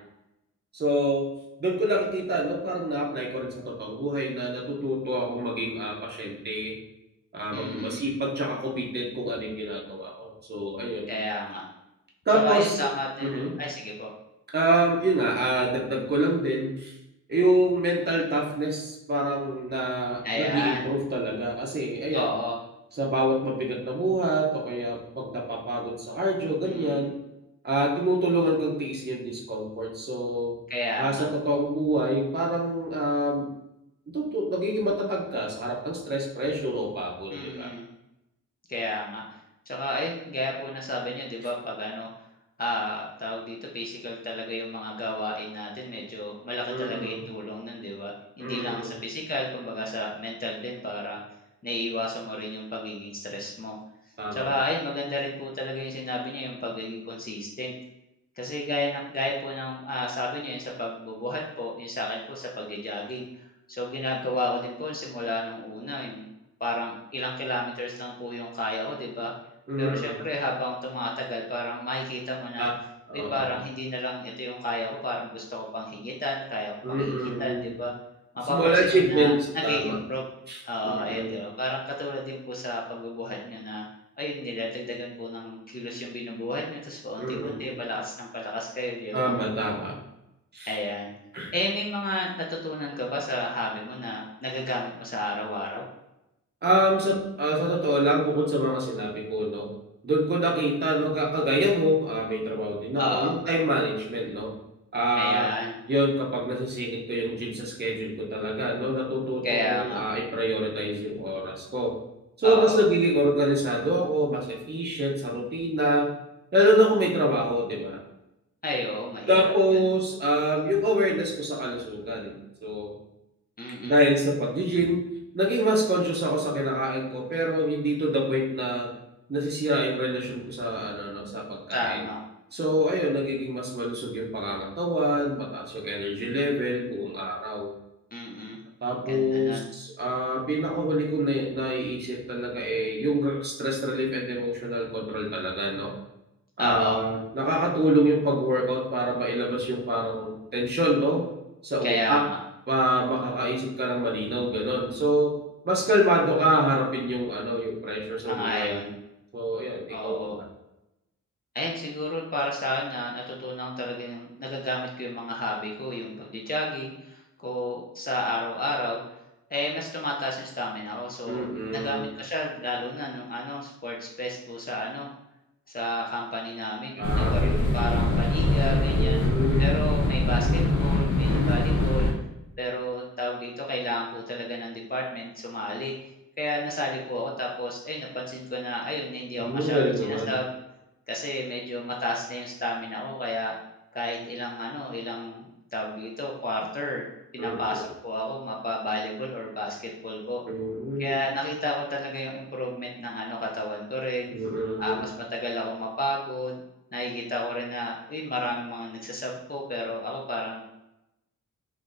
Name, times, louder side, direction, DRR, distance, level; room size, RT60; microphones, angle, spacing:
voice 1, 0.7-1.3 1.6-6.8 7.3-11.1 12.3-12.8 13.2-13.6 14.5-16.9 17.3-22.3 23.0-27.1 27.6-30.5 31.0-33.5 34.1-37.7 46.7-47.3 48.4-49.0 54.2-54.5 69.7-70.2 72.6-72.7 73.1-73.5 76.8-77.7 78.5-80.0 80.5-81.4 87.2-87.8 89.1-90.0 90.5-90.7 91.3-91.5 96.6-99.7 100.0-104.5 104.9-105.5 105.9-111.9 112.4-116.1 116.5-118.0 119.3-122.9 123.8-125.0 125.3-128.9 129.3-132.0 132.5-137.7 138.8-145.9 146.6-151.3 151.6-152.2 152.7-155.3 155.6-158.8 159.3-160.4 171.3-172.0 177.0-177.6 179.0-179.7 189.4-190.3 197.4-197.8 200.5-201.2 204.3-205.1, right 1 dB, 35° right, -2 dB, 0.6 m, -26 dB
voice 2, 7.5-8.0 11.1-11.6 12.3-14.1 20.2-20.9 22.1-22.5 26.6-27.1 30.7-31.3 37.3-37.9 38.7-39.2 39.7-42.1 42.6-51.2 51.6-53.8 54.3-57.7 58.4-63.3 63.7-66.3 66.6-69.3 69.8-72.7 73.1-77.9 78.3-80.3 80.6-83.8 84.2-89.3 90.7-91.1 91.5-95.8 103.0-103.3 105.2-105.8 109.4-110.0 112.4-112.8 118.6-119.8 123.6-124.0 131.7-132.2 138.1-138.6 139.1-139.7 146.6-147.0 151.8-152.4 158.3-158.9 159.9-160.4 161.5-169.0 169.5-175.1 175.7-179.2 179.6-182.1 182.6-185.9 186.4-190.5 191.1-193.5 193.9-195.4 195.7-197.0 197.3-200.4 201.0-204.3 204.8-206.6 206.9-210.6, left 1 dB, 30° left, -1 dB, 0.4 m, -32 dB
sound 1, 177.0-182.1, left 1 dB, 75° left, 0.8 m, -23 dB
3.8 x 3.0 x 2.5 m, 0.87 s
wide cardioid pair, 175°, 31 cm